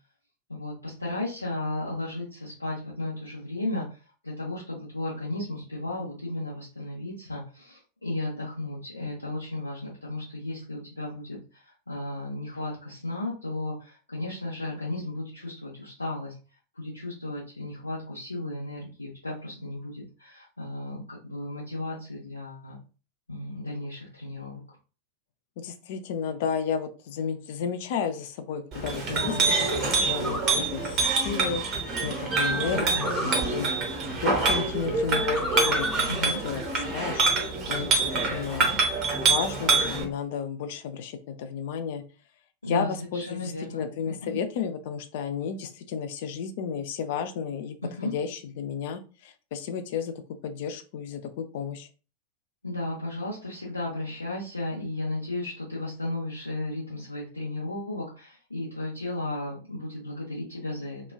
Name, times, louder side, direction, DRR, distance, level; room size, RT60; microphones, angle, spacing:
voice 1, 0.5-4.0 4.2-16.3 16.7-22.8 23.3-24.6 29.3-29.5 32.5-33.7 36.1-36.4 42.6-44.4 47.8-48.1 52.6-61.0, left 2 dB, 80° left, -6 dB, 0.7 m, -34 dB
voice 2, 25.6-31.6 32.0-33.7 34.1-37.3 37.7-38.7 39.2-42.0 42.6-47.8 48.0-51.9, left 7 dB, 50° left, 9 dB, 0.4 m, -33 dB
Chink clink, 28.7-40.0, right 3 dB, 35° right, 0.8 m, -26 dB
sound 1, 30.2-30.5 32.8-33.5 35.1-36.1, left 1 dB, ahead, 0.6 m, -32 dB
3.0 x 2.2 x 2.3 m, 0.35 s
figure-of-eight pair, 90°, 0 cm